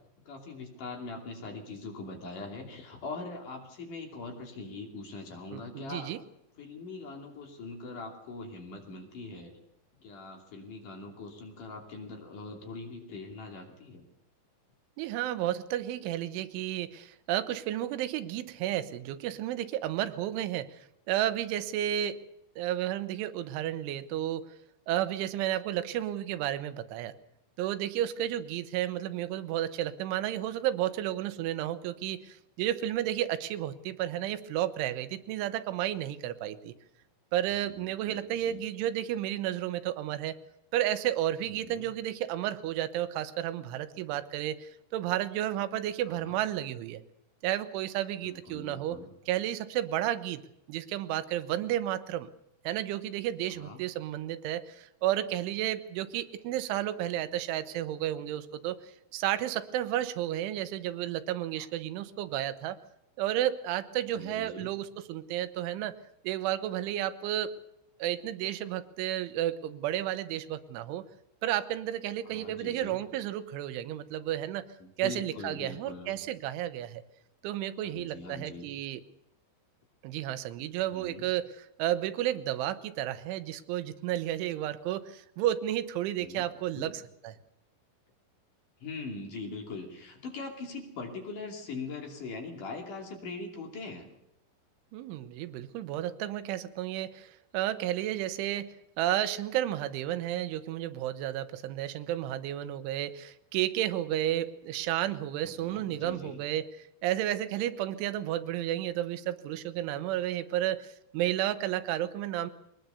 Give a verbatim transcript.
काफ़ी विस्तार में आपने सारी चीज़ों को बताया है और आपसे मैं एक और प्रश्न ये पूछना चाहूँगा, क्या जी, जी। फ़िल्मी गानों को सुनकर आपको हिम्मत मिलती है? क्या फ़िल्मी गानों को सुनकर आपके अंदर अ, थोड़ी भी प्रेरणा जागती है? जी हाँ, बहुत हद तक ये कह लीजिए कि अ, कुछ फ़िल्मों के देखिए गीत हैं ऐसे जो कि असल में देखिए अमर हो गए हैं। अ, अभी जैसे अगर हम देखिए उदाहरण लें तो अ, अभी जैसे मैंने आपको लक्ष्य मूवी के बारे में बताया, तो देखिए उसके जो गीत हैं मतलब मेरे को तो बहुत अच्छे लगते हैं। माना कि हो सकता है बहुत से लोगों ने सुने ना हो क्योंकि ये जो फ़िल्में देखिए अच्छी बहुत थी पर है ना ये फ्लॉप रह गई थी, इतनी ज़्यादा कमाई नहीं कर पाई थी। पर मेरे को ये लगता है ये गीत जो है देखिए मेरी नज़रों में तो अमर है। पर ऐसे और भी गीत हैं जो कि देखिए अमर हो जाते हैं और ख़ासकर हम भारत की बात करें, तो भारत जो है वहाँ पर देखिए भरमार लगी हुई है। चाहे वो कोई-सा भी गीत क्यों बिल्कुल, ना हो, बिल्कुल। कह लीजिए सबसे बड़ा गीत जिसकी हम बात करें वंदे मातरम, है ना? जो कि देखिए देशभक्ति हाँ। से संबंधित है और कह लीजिए जो कि इतने सालों पहले आया था शायद से हो गए होंगे उसको तो साठ या सत्तर वर्ष हो गए हैं जैसे जब लता मंगेशकर जी ने उसको गाया था और आज तक जो है जी, जी। लोग उसको सुनते हैं तो है ना, एक बार को भले ही आप अ, इतने देशभक्त अ, बड़े वाले देशभक्त ना हो, पर आपके अंदर कह लें हाँ, कहीं-कभी जी, देखिए जी। रोंगटे ज़रूर खड़े हो जाएँगे मतलब है ना, कैसे लिखा बिल्कुल, गया है और बिल्कुल। कैसे गाया गया है। तो मेरे को हाँ यही जी, हाँ लगता है जी। कि जी हाँ, संगीत जो है वो एक अ, बिल्कुल एक दवा की तरह है जिसको जितना लिया जाए एक बार को, वो उतनी ही थोड़ी देखिए आपको लग सकता है। हुँ, जी, बिल्कुल। तो क्या आप किसी पर्टिकुलर सिंगर से यानी गायकार से प्रेरित होते हैं? हुँ, जी, बिल्कुल, बहुत हद तक मैं कह सकता हूँ ये अ, कह लीजिए जैसे अ, शंकर महादेवन हैं, जो कि मुझे बहुत ज़्यादा पसंद है। शंकर महादेवन हो गए, केके हो गए, शान हो गए, सोनू हाँ, जी, निगम जी। हो गए। ऐसे-वैसे कह लीजिए पंक्तियाँ तो बहुत बड़ी हो जाएँगी, ये तो अभी सब पुरुषों के नाम हैं और अगर यहीं पर महिला कलाकारों के मैं नाम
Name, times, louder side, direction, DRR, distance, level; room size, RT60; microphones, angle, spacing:
voice 1, 0.3-6.2 6.6-9.5 10.0-14.0 37.5-38.6 41.5-41.9 46.0-46.4 48.2-49.1 53.5-53.8 61.6-61.7 64.1-64.7 72.2-73.0 74.8-76.2 77.8-78.7 80.9-81.3 86.2-86.4 86.7-86.9 88.8-94.1 105.4-106.4, left 3 dB, 50° left, 2 dB, 3.9 m, -42 dB
voice 2, 5.5-6.2 15.0-22.2 22.6-24.6 24.9-27.2 27.6-36.7 37.3-40.4 40.7-47.0 47.4-49.0 49.3-50.4 50.7-52.3 52.7-62.8 63.2-65.9 66.3-67.6 68.0-71.0 71.4-74.6 75.0-77.0 77.4-79.0 80.0-81.5 81.8-87.3 94.9-106.7 107.0-112.5, right 12 dB, 90° right, 11 dB, 3.4 m, -32 dB
23.0 x 19.5 x 6.9 m, 0.79 s
omnidirectional pair, 5.3 m